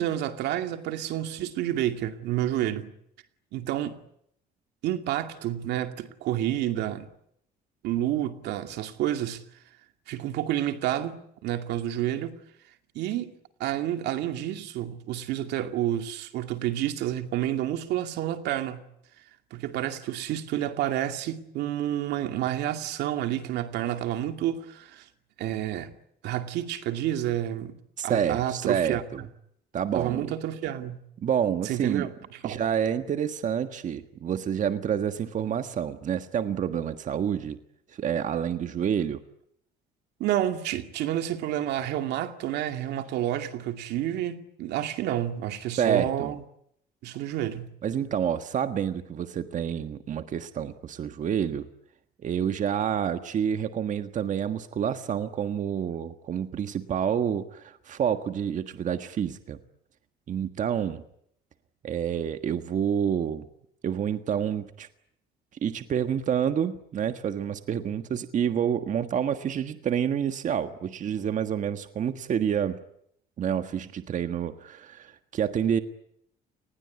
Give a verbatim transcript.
anos atrás apareceu um cisto de Baker no meu joelho. Então, impacto, né, corrida, luta, essas coisas, fica um pouco limitado, né, por causa do joelho. E, além disso, os, os ortopedistas recomendam musculação na perna, porque parece que o cisto ele aparece com uma, uma reação ali, que minha perna estava muito é, raquítica, diz, é, Certo, atrofiada. certo. Tá Estava bom. muito atrofiada. Bom, Você assim, entendeu? Pode falar. já é interessante você já me trazer essa informação, né? Você tem algum problema de saúde, é, além do joelho? Não, ti- tirando esse problema reumato, né, reumatológico que eu tive, acho que não. Acho que é Certo. só isso do joelho. Mas então, ó, sabendo que você tem uma questão com o seu joelho, eu já te recomendo também a musculação como, como principal foco de atividade física. Então, é, eu vou, eu vou então te- ir te perguntando, né, te fazendo umas perguntas e vou montar uma ficha de treino inicial. Vou te dizer mais ou menos como que seria, né, uma ficha de treino que atender.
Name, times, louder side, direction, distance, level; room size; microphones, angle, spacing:
voice 1, 0.0-2.9 3.5-4.0 4.8-7.1 7.8-9.4 10.1-12.4 12.9-18.8 19.5-25.1 25.4-25.9 26.2-27.7 28.0-29.0 29.9-31.0 31.6-32.6 40.2-46.4 47.0-47.7, right 12 dB, 80° right, 2.4 m, -29 dB
voice 2, 28.0-29.2 29.7-30.2 31.2-32.1 32.4-37.6 37.9-39.2 45.8-46.3 47.8-51.7 52.2-59.6 60.3-61.0 61.8-63.5 63.8-64.9 65.6-72.8 73.4-75.8, right 8 dB, 50° right, 1.6 m, -28 dB
29.0 x 20.5 x 9.5 m
cardioid pair, 110°, 17 cm